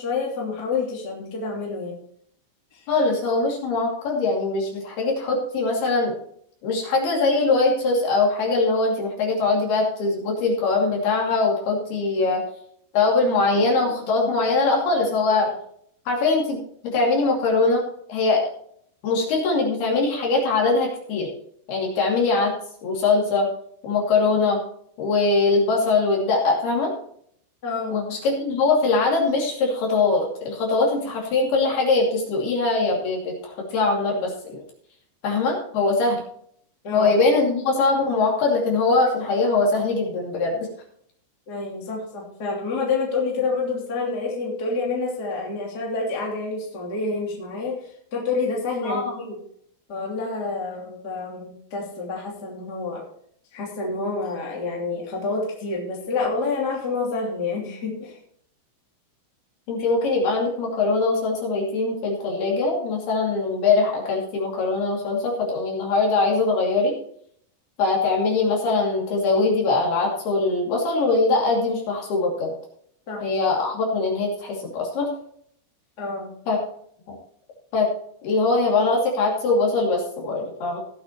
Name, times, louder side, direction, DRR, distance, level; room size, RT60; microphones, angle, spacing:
voice 1, 0.0-2.0 2.7-2.8 26.4-26.5 27.6-28.0 36.8-37.1 41.5-47.8 48.1-49.4 49.9-53.0 53.5-58.2 73.1-73.2 76.0-76.3, left 3 dB, 25° left, -2 dB, 2.7 m, -28 dB
voice 2, 2.9-6.2 6.6-12.4 12.9-15.6 16.1-17.8 18.1-18.4 19.0-21.3 21.7-22.5 22.8-23.5 23.8-24.6 25.0-26.9 27.9-34.6 35.2-36.2 36.9-40.7 48.8-49.2 59.7-66.9 67.8-72.5 73.2-75.1 76.5-76.6 77.1-77.2 77.7-77.9 78.2-80.8, left 3 dB, 60° left, -1 dB, 4.3 m, -22 dB
18.0 x 8.2 x 3.0 m, 0.65 s
omnidirectional pair, 5.3 m